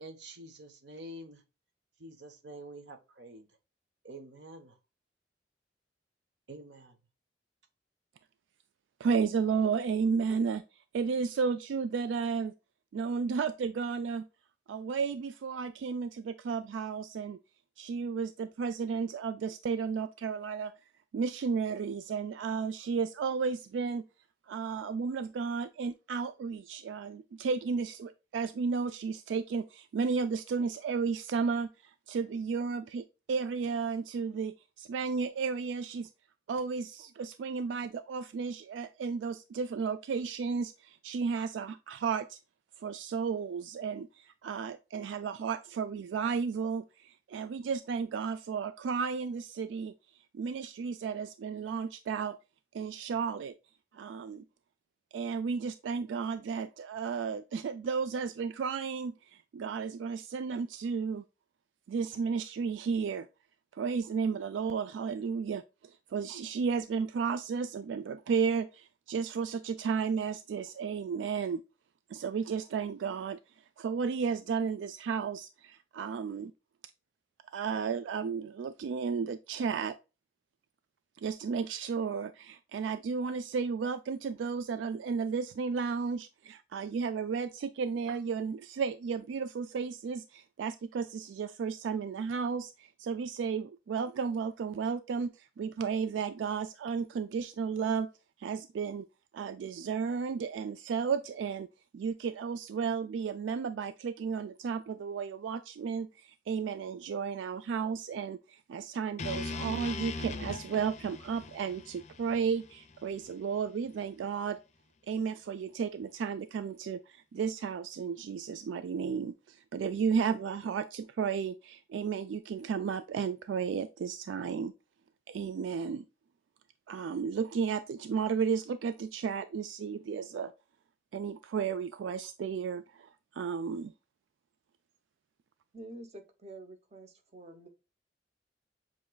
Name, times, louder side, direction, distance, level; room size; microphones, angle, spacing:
voice 1, 0.0-1.4 2.0-3.5 4.0-4.8 6.5-7.0, right 1 dB, 70° right, 1.0 m, -47 dB
voice 2, 9.0-12.5 12.9-14.2 14.7-17.4 17.8-20.7 21.1-24.0 24.4-36.1 36.5-42.4 42.8-52.4 52.7-53.5 53.9-54.4 55.1-61.2 61.9-63.3 63.7-71.6 72.1-76.5 77.4-80.0 81.2-98.1 98.4-99.1 99.3-101.7 101.9-114.6 115.1-124.7 125.3-126.0 126.9-130.5 131.1-133.9, right 5 dB, 85° right, 0.3 m, -33 dB
sound 1, 109.2-113.3, left 3 dB, 40° left, 0.5 m, -40 dB
voice 3, 135.7-137.7, right 2 dB, 35° right, 0.8 m, -48 dB
7.1 x 3.0 x 2.3 m
head